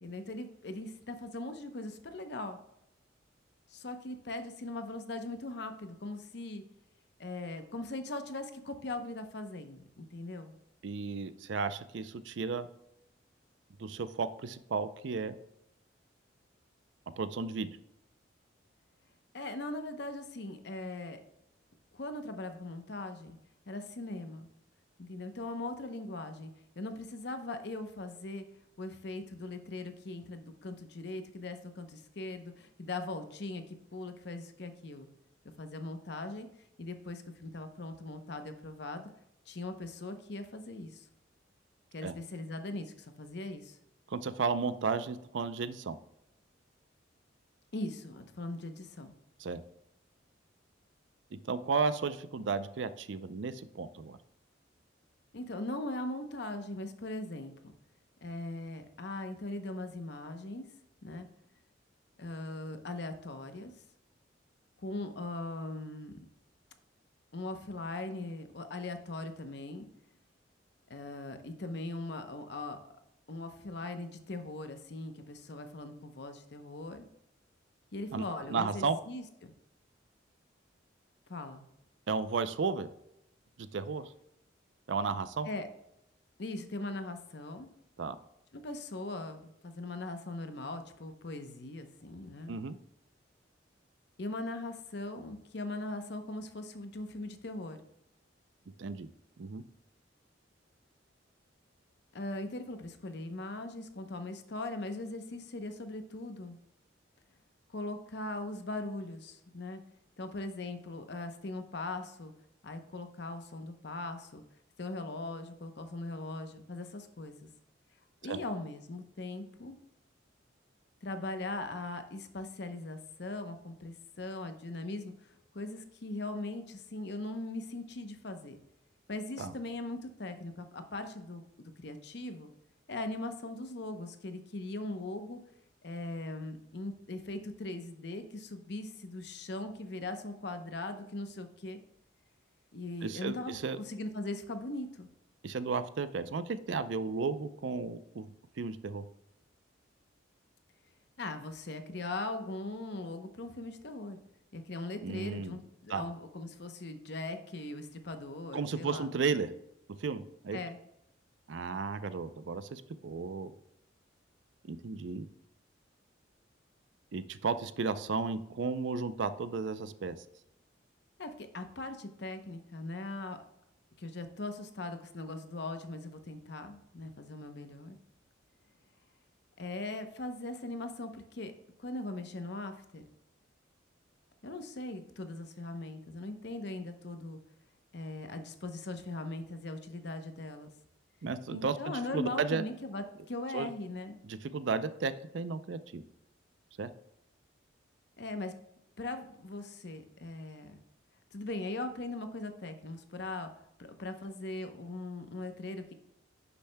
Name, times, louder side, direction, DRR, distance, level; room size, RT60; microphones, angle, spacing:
voice 1, 0.0-2.6 3.7-6.6 7.2-10.5 19.3-21.2 21.9-23.4 23.7-24.5 25.0-26.5 26.8-28.4 28.8-33.6 33.9-35.1 35.6-36.5 36.8-39.1 39.5-41.0 41.9-43.8 47.7-49.2 55.3-57.7 58.2-60.7 61.0-61.3 62.2-63.7 64.8-66.1 67.3-69.9 70.9-72.8 73.3-77.1 77.9-79.2 81.3-81.7 85.4-85.7 86.4-87.7 88.5-92.6 94.2-97.8 102.1-106.6 107.7-109.8 110.2-112.3 112.6-114.4 114.8-117.5 118.2-119.8 121.0-128.6 129.1-132.5 132.9-135.4 135.8-141.8 142.7-145.1 151.2-154.2 154.5-159.1 160.5-160.8 171.2-173.4 174.0-178.0 179.6-181.5 181.8-183.0 184.4-187.4 187.9-190.7 191.5-194.2 198.2-198.5 199.0-200.8 201.3-205.9, left 2 dB, 60° left, 8 dB, 0.8 m, -40 dB
voice 2, 10.8-12.7 13.8-15.3 17.2-17.7 42.0-42.1 44.1-46.0 49.4-49.6 51.5-54.2 78.1-79.0 82.1-82.9 83.6-84.0 84.9-85.5 88.0-88.2 92.5-92.8 98.8-99.1 99.4-99.6 118.3-118.4 129.4-129.5 143.0-143.8 145.4-148.3 148.6-149.0 155.0-155.6 155.9-156.0 158.5-159.5 160.0-160.6 161.5-163.5 164.7-165.3 167.1-170.2 191.2-192.6 193.5-193.7 194.3-196.0 196.8-196.9, right 4 dB, 70° right, 13 dB, 0.5 m, -34 dB
9.9 x 6.9 x 2.2 m, 0.81 s
head